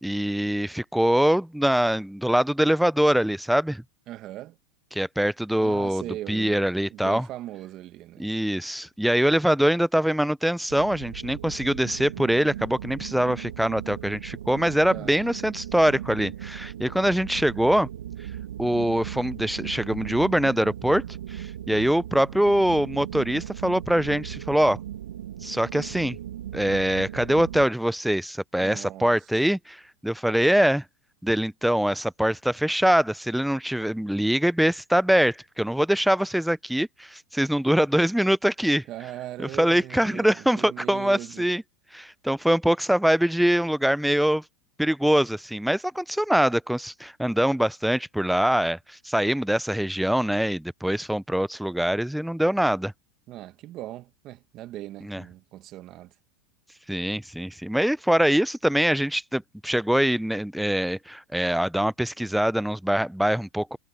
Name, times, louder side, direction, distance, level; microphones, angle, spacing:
voice 1, 0.0-3.8 4.9-6.0 6.3-7.3 8.2-17.9 18.6-21.0 21.3-24.8 25.4-26.2 26.5-30.8 31.2-38.8 39.4-41.6 41.9-44.4 44.8-52.9 55.0-55.2 56.9-63.8, equal, ahead, 0.5 m, -23 dB
voice 2, 4.1-4.6 5.6-6.6 6.9-8.3 14.9-15.2 28.6-29.2 38.9-41.5 53.3-56.1, right 14 dB, 45° right, 1.9 m, -39 dB
sound 1, 10.7-27.7, right 11 dB, 90° right, 2.4 m, -38 dB
hypercardioid pair, 115°, 0 cm